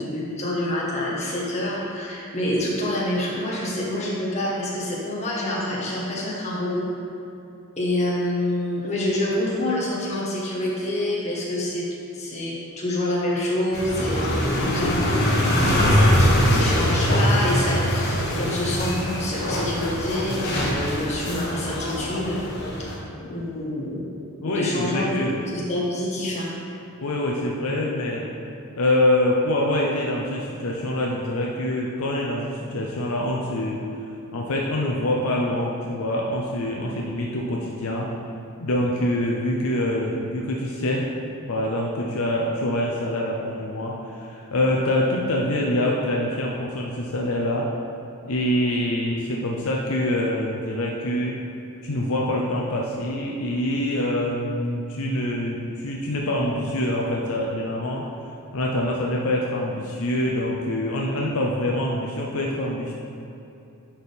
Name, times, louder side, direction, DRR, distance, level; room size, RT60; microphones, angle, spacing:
voice 1, 0.0-6.9 7.8-11.9 12.1-22.4 23.2-25.1 25.5-26.5, left 1 dB, 30° left, -6 dB, 1.4 m, -27 dB
sound 1, 13.7-22.9, equal, 50° left, 1.4 m, -22 dB
voice 2, 24.4-25.4 27.0-28.3 28.8-33.8 34.3-38.1 38.6-41.1 41.5-47.7 48.3-51.4 51.8-58.0 58.5-62.9, left 1 dB, 65° left, -2 dB, 0.6 m, -25 dB
10.5 x 4.4 x 3.5 m, 2.8 s
head